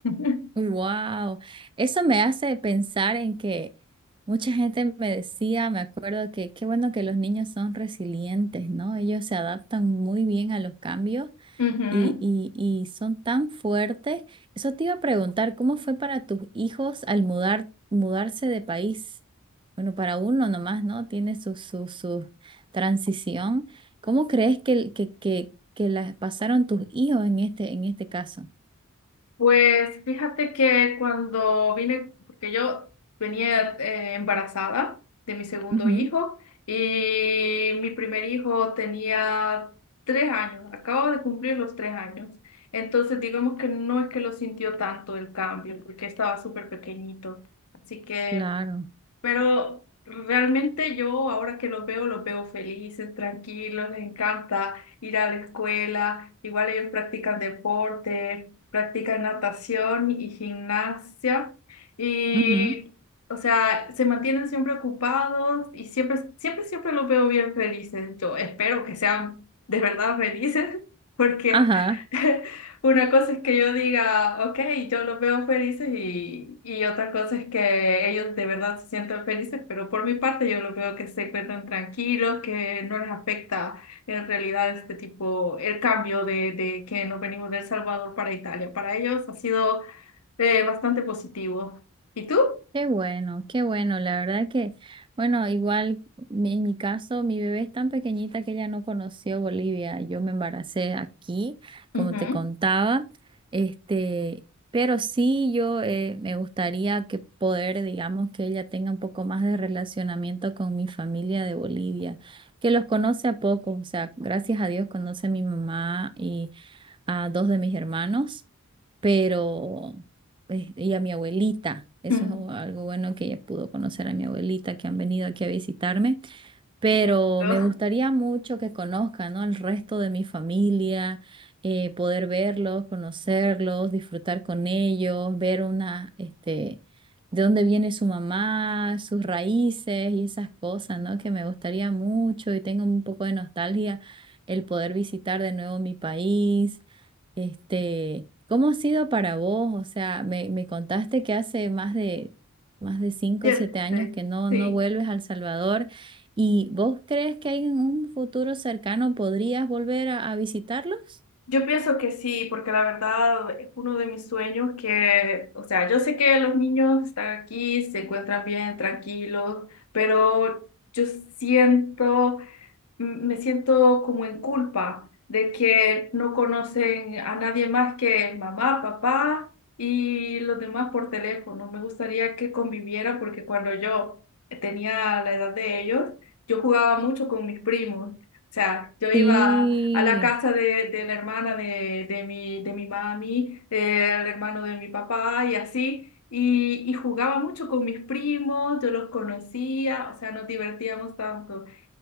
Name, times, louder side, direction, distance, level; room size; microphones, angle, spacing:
voice 1, 0.0-0.5 11.6-12.2 29.4-32.1 32.4-32.8 33.2-35.0 35.3-36.3 36.7-39.7 40.1-42.4 42.7-47.4 47.9-48.5 49.2-49.8 50.1-62.8 63.3-69.4 69.7-70.8 71.2-71.8 72.1-90.0 90.4-91.8 92.2-92.6 101.9-102.4 122.1-122.4 127.4-127.7 153.4-154.1 154.5-154.8 161.5-169.7 169.9-170.6 170.9-172.6 173.0-179.5 179.8-184.2 184.5-186.1 186.5-188.2 188.5-189.7 189.9-196.0 196.3-201.7, left 5 dB, 90° left, 0.9 m, -25 dB
voice 2, 0.6-3.7 4.3-11.3 11.9-14.2 14.6-17.7 17.9-19.0 19.8-23.6 24.0-25.5 25.8-28.5 35.7-36.1 48.3-48.9 62.3-62.7 71.5-72.0 92.7-103.1 103.5-104.4 104.7-116.8 117.1-118.4 119.0-120.0 120.5-126.5 126.8-136.8 137.3-146.7 147.4-148.2 148.5-152.3 152.8-161.0 189.1-190.3, right 3 dB, 25° right, 0.4 m, -26 dB
8.8 x 5.8 x 2.3 m
head